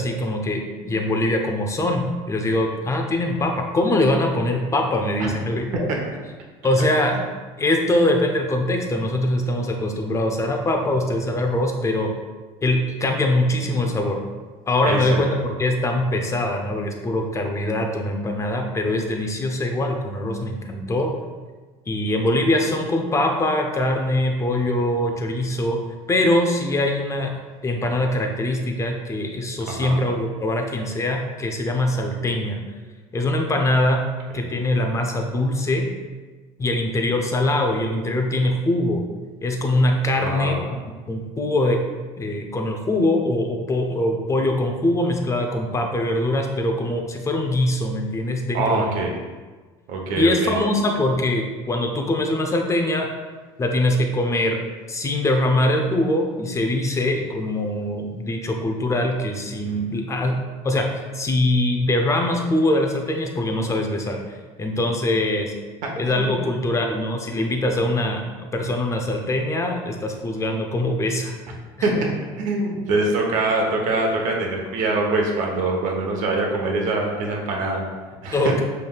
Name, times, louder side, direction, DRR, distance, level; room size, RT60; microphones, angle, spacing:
voice 1, 0.0-5.9 6.6-7.2 7.6-12.1 12.6-14.2 14.7-21.1 21.9-27.3 27.6-32.6 33.1-34.0 34.3-35.9 36.6-39.0 39.4-40.8 41.1-41.8 42.2-48.9 50.2-53.1 53.6-54.6 54.9-60.4 60.6-64.2 64.6-65.5 66.0-68.2 68.5-71.3 71.8-72.0 78.3-78.6, left 1 dB, 20° left, 3 dB, 0.7 m, -22 dB
voice 2, 14.9-15.2 29.7-30.0 40.2-40.6 48.5-49.1 49.9-50.5 59.7-59.8 66.2-66.5 67.6-67.7 71.8-72.1 72.4-77.8 78.2-78.5, right 2 dB, 70° right, 0 dB, 1.0 m, -24 dB
5.3 x 3.3 x 2.3 m, 1.3 s
supercardioid pair, 95°, 14 cm